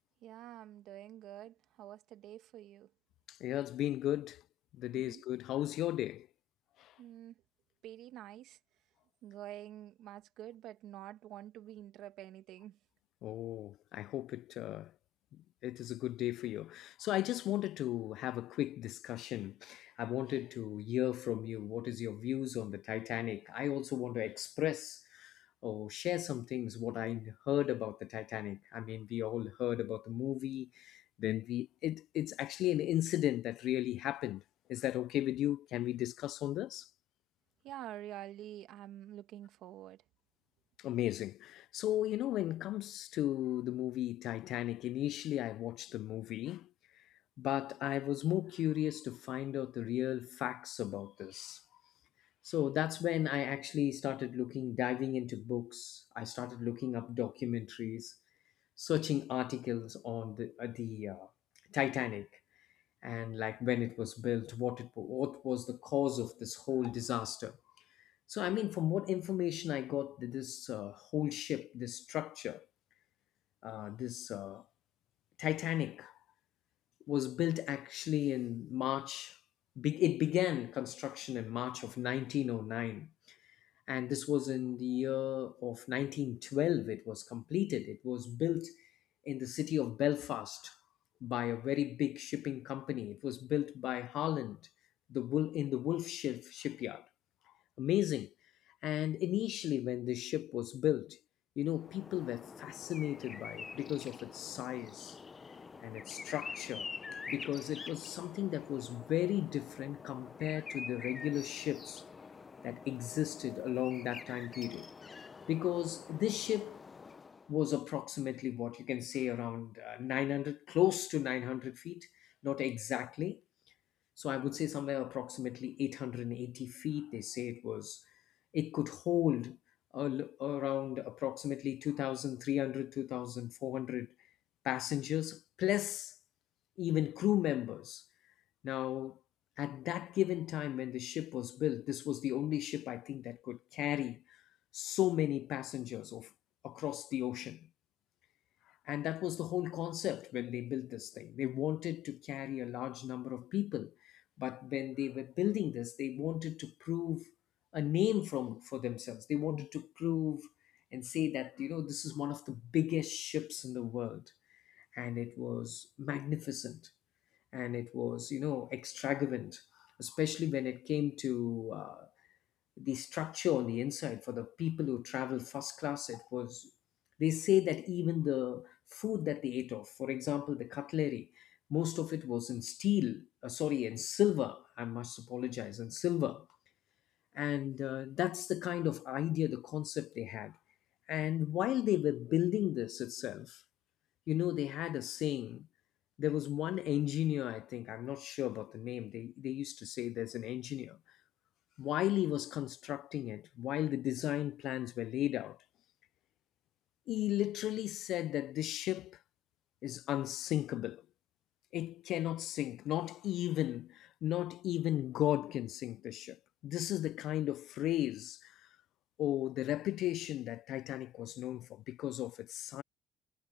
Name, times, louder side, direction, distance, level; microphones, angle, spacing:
voice 1, 0.2-2.9 4.9-5.2 7.0-7.3 7.8-8.6 9.2-12.8 37.6-40.0, right 13 dB, 70° right, 1.5 m, -48 dB
voice 2, 3.3-4.4 4.8-6.3 6.8-6.9 13.2-14.9 15.6-25.3 25.6-34.4 34.7-36.9 40.8-46.7 47.4-51.6 52.4-58.2 58.8-61.3 61.7-62.3 63.0-67.6 68.3-72.7 73.6-74.6 75.4-76.1 77.1-79.4 79.8-83.1 83.9-88.8 89.3-90.8 91.2-94.6 95.1-97.1 97.8-98.3 98.8-101.2 101.6-105.2 105.8-106.9 107.3-112.0 112.6-114.9 115.5-116.8 117.5-122.1 122.4-123.4 124.2-128.0 128.5-129.6 129.9-134.1 134.6-136.1 136.8-138.0 138.6-139.2 139.6-144.2 144.7-146.3 146.6-147.7 148.9-153.9 154.4-157.3 157.7-160.5 160.9-164.2 164.8-166.8 167.5-169.6 170.0-172.1 172.8-176.7 177.2-186.5 187.3-190.6 191.1-193.6 194.3-195.7 196.2-201.0 201.8-205.6 207.1-209.2 209.8-211.0 211.7-218.5 219.2-222.8, left 13 dB, 70° left, 0.3 m, -35 dB
sound 1, 101.7-117.6, left 5 dB, 25° left, 0.7 m, -47 dB
cardioid pair, 130°, 0 cm